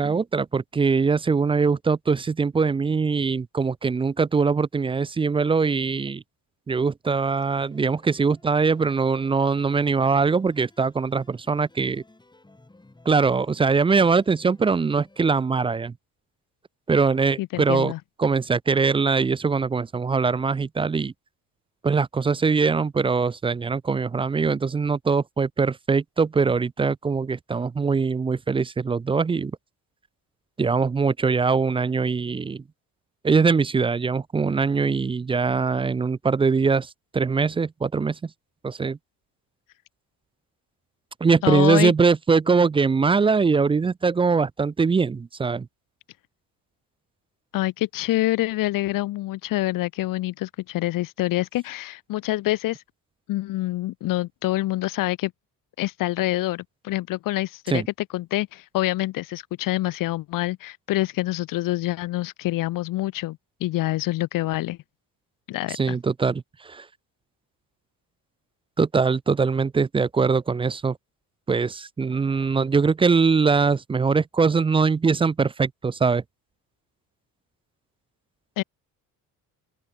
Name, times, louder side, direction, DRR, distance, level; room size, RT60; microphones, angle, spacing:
voice 1, 0.0-6.2 6.7-12.0 13.1-15.9 16.9-17.9 18.2-21.1 21.8-29.5 30.6-32.6 33.2-38.3 38.6-39.0 41.2-45.7 57.7-57.9 65.7-66.9 68.8-71.0 71.5-76.2, right 5 dB, 15° right, 0.3 m, -22 dB
sound 1, 7.5-15.5, left 2 dB, 10° left, 6.2 m, -56 dB
voice 2, 17.4-18.0 41.4-41.9 47.5-52.8 53.3-55.3 55.8-57.8 58.1-64.8 65.5-66.0 78.6-78.7, left 17 dB, 65° left, 0.5 m, -26 dB
open air
cardioid pair, 115°, 36 cm